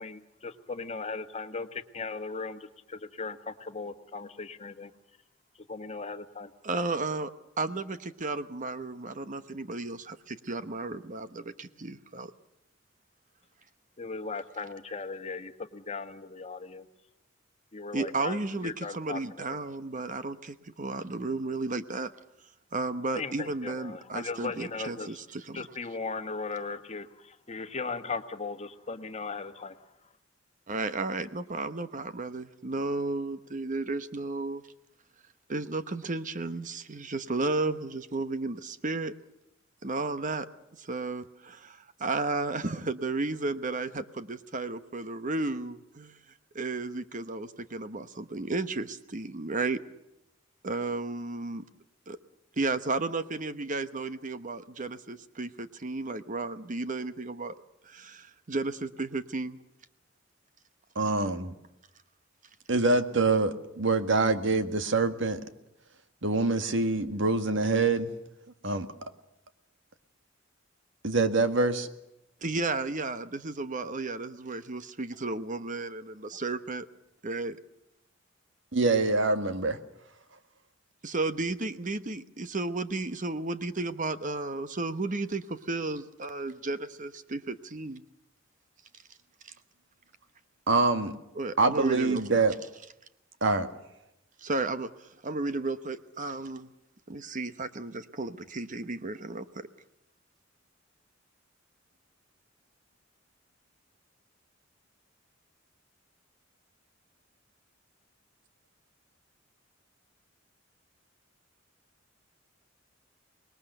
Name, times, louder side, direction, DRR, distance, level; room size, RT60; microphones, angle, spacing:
voice 1, 0.0-1.7 1.9-2.6 3.2-4.9 5.7-6.5 14.0-16.8 17.7-18.4 18.6-19.2 23.2-23.3 23.6-25.1 25.5-27.0 27.5-29.7, left 4 dB, 35° left, 8 dB, 1.5 m, -37 dB
voice 2, 6.6-7.3 7.6-12.3 14.6-14.7 17.9-22.1 22.7-25.8 30.7-34.6 35.5-39.1 39.8-40.5 40.8-46.2 46.5-49.8 50.6-51.6 52.1-52.2 52.6-57.5 57.8-59.6 72.4-76.9 77.2-77.6 81.0-88.0 89.4-89.5 91.3-92.2 94.4-94.9 95.2-96.7 97.1-99.7, right 3 dB, 40° right, 11 dB, 1.1 m, -33 dB
voice 3, 61.0-61.5 62.7-65.4 66.2-68.1 68.6-68.9 71.0-71.9 78.7-79.8 90.7-91.2 91.6-92.5 93.4-93.7, right 3 dB, 70° right, 9 dB, 1.8 m, -25 dB
25.5 x 21.0 x 6.7 m, 0.87 s
head